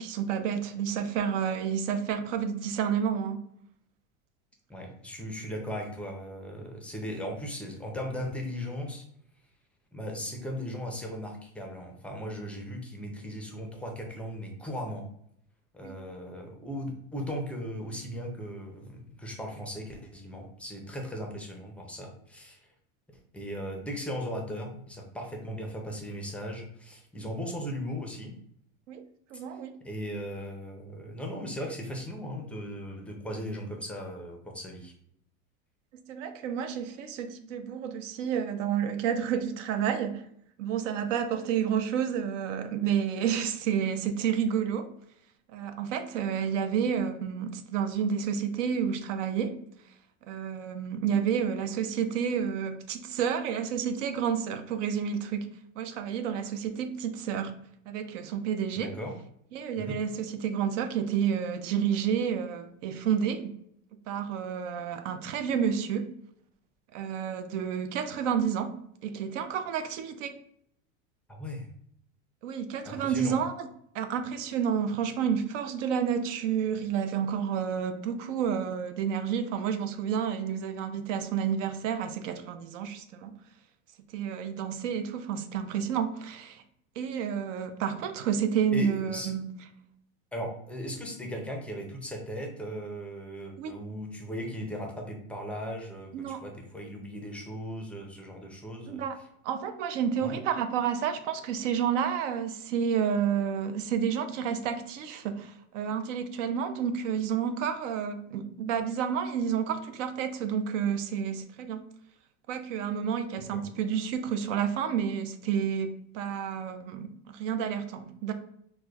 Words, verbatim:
Ils sont pas bêtes, ils savent faire, euh, ils savent faire preuve de discernement, hein. Ouais, je, suis je suis d'accord avec toi. Euh, c'est des, en plus, c'est- en termes d'intelligence, bah, c'est comme des gens assez remarquables, hein. Enfin, moi, je- j'ai vu qu'ils maîtrisaient souvent trois, quatre langues, mais couramment. Euh, au- autant que, aussi bien que, que je parle français quasiment. C'est très, très impressionnant de voir ça. Et euh, d'excellents orateurs, ils savent parfaitement bien faire passer les messages. Ils ont un bon sens de l'humour aussi. Oui, souvent, oui. Et euh, non, non, mais c'est vrai que c'est fascinant hein, de, de croiser des gens comme ça euh, au cours de sa vie. C'est vrai que moi, j'ai fait ce type de bourde aussi euh, dans le cadre du travail. Bon, ça m'a pas apporté grand-chose, euh, mais c'est, c'était rigolo. Euh, en fait, euh, il y avait, euh, c'était dans une des sociétés où je travaillais, euh, il y avait euh, la société euh, petite sœur et la société grande sœur, pour résumer le truc. Moi, je travaillais dans la société petite sœur avec euh, son P D G. D'accord? Et euh, il y avait Mhm. la société grande sœur qui était euh, dirigée euh, et fondée par euh, un très vieux monsieur euh, de quatre-vingt-dix ans et qui était encore en activité. Ah ouais, Oui, quatre-vingt-dix ans, impressionnant. euh, impressionnant, franchement une force de la nature, il avait encore euh, beaucoup euh, d'énergie. Enfin, moi je m'en souviens, il nous avait invités à son anniversaire, à ses quatre-vingt-dix ans justement. C'était, euh, il dansait et tout, enfin c'était impressionnant. Et euh, par contre, c'était une... Et euh, c'est- alors, est-ce que c'était quelqu'un qui avait toute sa tête, euh, Oui, ou tu voyais qu'il était rattrapé par l'âge, euh, que tu non. vois, des fois il oubliait des choses, euh, ce genre de choses, euh, Bah, en fait, moi j'ai une théorie non? par rapport à ça. Je pense que ces gens-là, euh, c'est euh, c'est des gens qui restent actifs euh, intellectuellement, donc euh, ils ont encore, euh, bah, bizarrement, ils ont encore toute leur tête, donc euh, c'est c'est très bien. Quoique à un moment, ils cassaient un petit D'accord. peu du sucre sur la fin, mais c'était pas euh, rien d'alertant.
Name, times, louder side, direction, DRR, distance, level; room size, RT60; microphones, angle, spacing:
voice 1, 0.0-3.4 15.8-16.0 28.9-29.0 29.3-29.7 36.1-40.2 40.6-44.9 45.5-49.6 50.3-55.5 55.8-57.5 57.9-58.9 59.5-63.6 64.1-66.0 66.9-68.7 69.0-70.3 72.4-73.7 73.9-83.3 84.1-86.6 87.0-89.5 93.6-93.7 96.1-96.4 98.9-99.2 99.4-111.9 112.5-118.3, right 8 dB, 85° right, 8 dB, 0.5 m, -30 dB
voice 2, 4.7-9.0 9.9-15.1 15.7-22.6 23.3-28.4 29.8-34.9 58.8-59.1 59.8-60.0 71.3-71.7 72.8-73.4 88.7-89.3 90.3-99.0 100.2-100.4 113.5-113.7, equal, 5° left, 2 dB, 0.4 m, -37 dB
4.8 x 2.1 x 2.2 m, 0.70 s
supercardioid pair, 130°, 36 cm